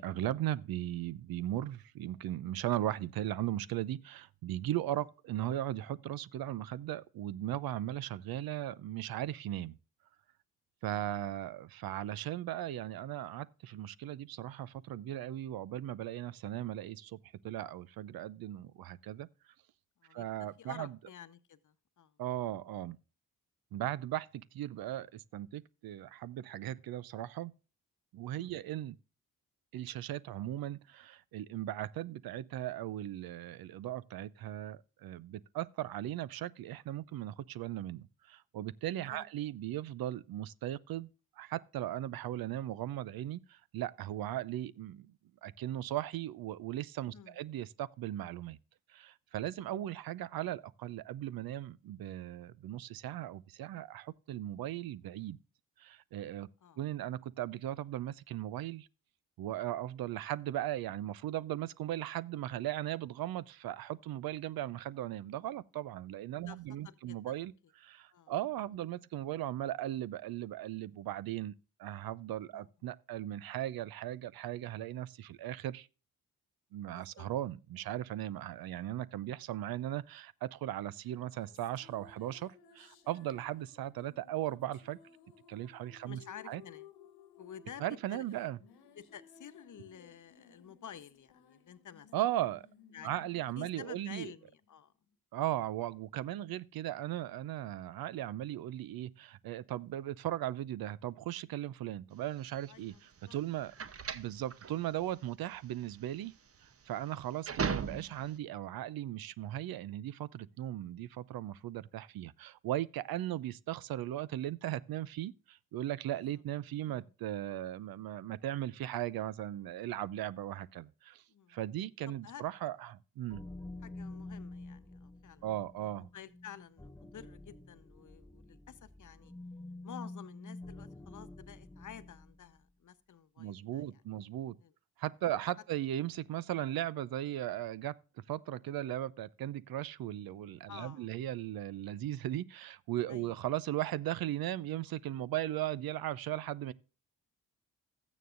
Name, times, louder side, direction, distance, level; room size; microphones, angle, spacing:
voice 1, 0.0-9.8 10.8-17.2 17.4-19.3 20.1-21.0 22.2-23.0 23.7-27.5 28.1-29.0 29.7-41.1 41.4-45.1 45.4-48.6 48.9-55.4 55.8-56.5 56.8-58.9 59.4-67.5 67.8-71.5 71.8-75.9 76.7-85.0 85.5-86.2 86.5-86.6 87.8-88.6 92.1-92.7 93.0-94.3 95.3-103.7 104.1-106.3 106.9-121.2 121.5-123.4 125.4-126.1 133.4-134.5 135.0-138.0 138.3-146.7, right 13 dB, 70° right, 0.6 m, -37 dB
voice 2, 20.0-22.1 28.3-28.5 39.1-39.2 47.1-47.4 56.6-56.8 66.3-66.6 66.8-67.4 68.1-68.3 72.5-72.7 76.9-77.3 78.7-78.8 86.0-86.9 87.4-88.2 89.0-92.1 92.9-93.2 93.6-94.9 102.7-103.0 103.3-103.4 116.1-116.2 116.8-117.1 121.3-121.6 122.1-122.4 123.8-125.5 125.8-129.3 129.8-133.8 134.6-134.7 140.7-141.1 143.1-143.3, left 9 dB, 55° left, 0.9 m, -51 dB
sound 1, 81.0-94.7, left 7 dB, 85° left, 1.4 m, -60 dB
sound 2, 102.4-108.4, right 6 dB, 40° right, 0.8 m, -39 dB
sound 3, 123.3-132.5, left 2 dB, 10° left, 0.6 m, -48 dB
13.0 x 9.2 x 2.5 m
supercardioid pair, 50°, 37 cm